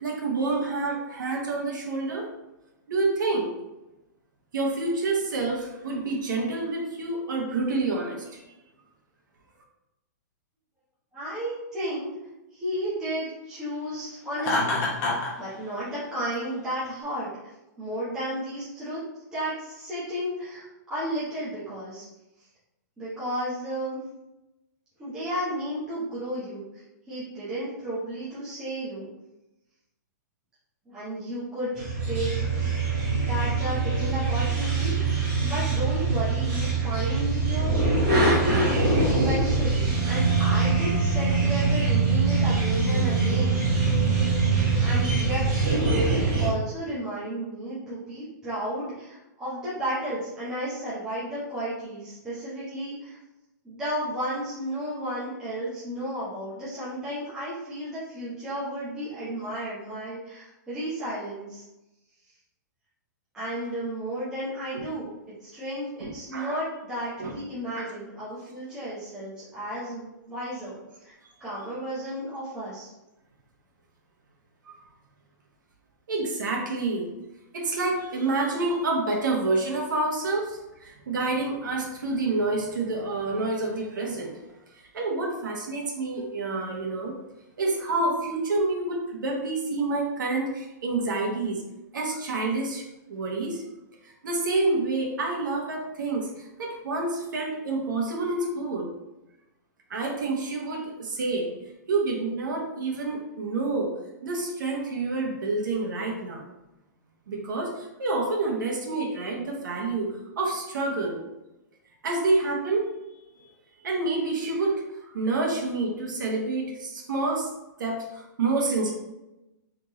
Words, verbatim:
like a warm hand, hands on the shoulder? Do you think your future self would be gentle with you or brutally honest? I think he did choose honesty, but not the kind that hurt more than these truths that sitting a little because because um, they are meant to grow you. He didn't probably to say you, and you could take that uh, taking the opportunity. But don't worry, you find your way eventually. And I did said you ever reading it again and again. And yep, it also remind me to be proud of the battles and I survived the quietly, specifically the ones no one else know about. The sometime I feel the future would be admired my resilience and more than I do. It's strange. It's not that we imagine our future selves as wiser, calmer version of us. Exactly. It's like imagining a better version of ourselves, guiding us through the noise to the uh, noise of the present. And what fascinates me, uh, you know, is how future me would probably see my current anxieties as childish worries. The same way I laugh at things that once felt impossible in school. I think she would say, "You did not even know the strength you are building right now." Because we often underestimate, right, the value of struggle as they happen, and maybe she would nudge me to celebrate small steps more sincerely.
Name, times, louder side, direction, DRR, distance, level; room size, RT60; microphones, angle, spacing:
voice 1, 0.0-2.3 2.9-3.5 4.5-8.4 32.9-33.0 38.4-38.9 66.0-66.5 67.2-67.3 67.8-67.9 74.6-74.8 76.1-77.1 77.5-84.4 84.7-87.2 87.6-91.6 91.9-92.8 93.1-93.6 94.0-98.9 99.9-101.5 101.9-103.9 104.2-106.4 107.3-111.2 112.0-112.9 113.8-114.8 115.1-117.5 117.8-118.9, right 3 dB, 90° right, 0 dB, 1.2 m, -28 dB
voice 2, 11.1-12.1 12.5-14.7 15.4-17.3 17.8-19.0 19.3-22.0 23.0-24.0 25.0-29.1 30.9-32.6 33.1-38.0 38.5-43.6 44.0-44.3 44.8-53.2 53.6-61.6 63.3-65.1 65.4-71.1 71.4-72.9, right 1 dB, 5° right, -12 dB, 1.0 m, -33 dB
Laughter, 14.4-15.3, left 2 dB, 20° left, 0.9 m, -25 dB
sound 1, 31.8-46.5, right 3 dB, 30° right, 1.4 m, -23 dB
3.8 x 3.6 x 3.0 m, 0.95 s
hypercardioid pair, 170°, 10 cm